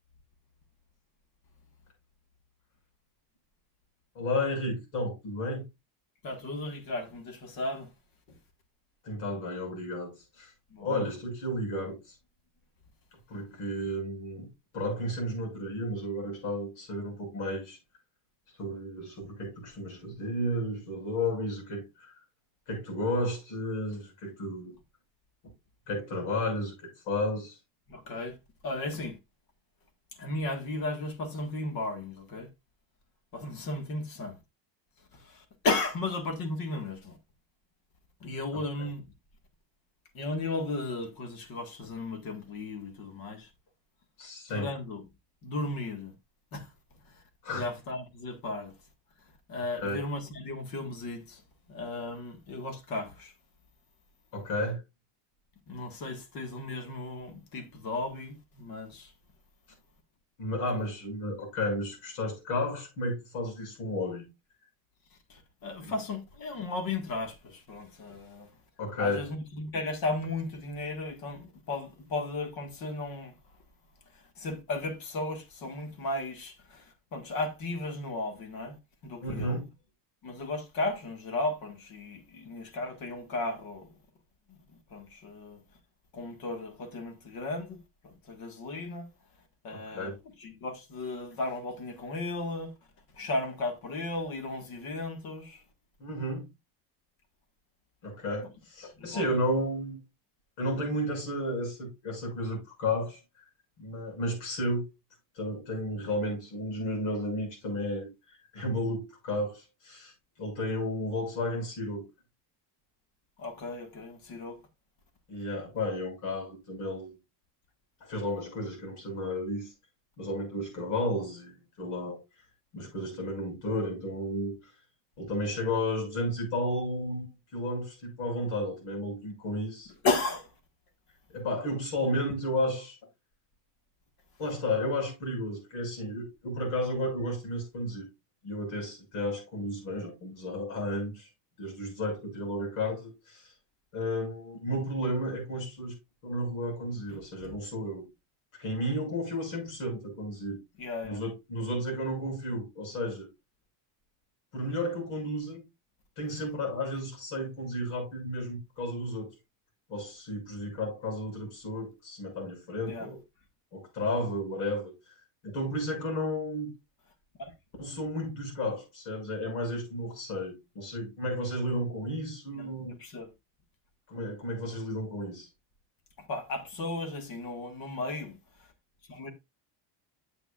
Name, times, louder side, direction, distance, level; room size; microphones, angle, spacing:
voice 1, 4.1-5.6 9.0-10.5 10.8-12.2 13.3-14.5 14.7-17.8 18.6-22.1 22.7-24.7 25.9-26.8 27.0-27.6 38.5-38.6 44.2-44.7 47.4-47.7 49.8-50.0 54.3-54.8 60.4-64.3 65.8-65.9 68.8-69.3 79.2-79.7 89.7-90.1 96.0-96.5 98.0-100.0 100.6-103.5 103.8-104.9 105.3-110.1 110.4-112.0 115.3-117.2 118.0-119.7 120.2-122.2 122.7-124.5 125.2-129.9 131.3-133.0 134.4-138.1 138.4-141.3 141.6-143.5 143.9-146.0 146.2-148.0 148.6-150.6 151.0-153.3 154.5-155.6 156.2-159.3 159.9-163.2 163.7-164.9 165.4-166.7 167.8-172.9 174.1-175.5, left 1 dB, 75° left, 6.2 m, -33 dB
voice 2, 6.2-7.9 10.7-11.0 27.9-28.4 28.6-29.2 30.2-32.5 33.3-34.4 35.1-37.2 38.2-39.0 40.1-43.5 44.5-45.0 45.4-46.1 46.5-46.7 47.1-47.2 47.5-48.7 49.5-51.4 51.7-53.3 55.7-59.1 65.3-68.5 69.0-73.3 74.4-78.8 79.0-79.6 80.2-83.9 84.9-85.6 86.1-89.1 89.6-90.1 90.4-92.7 93.1-95.6 99.0-99.2 113.4-114.6 130.0-130.5 147.1-147.2 150.8-151.2 162.9-163.1 167.4-167.5 172.5-173.3 176.2-178.4 179.1-179.3, left 2 dB, 45° left, 1.6 m, -35 dB
9.1 x 7.9 x 2.4 m
cardioid pair, 180°, 50 cm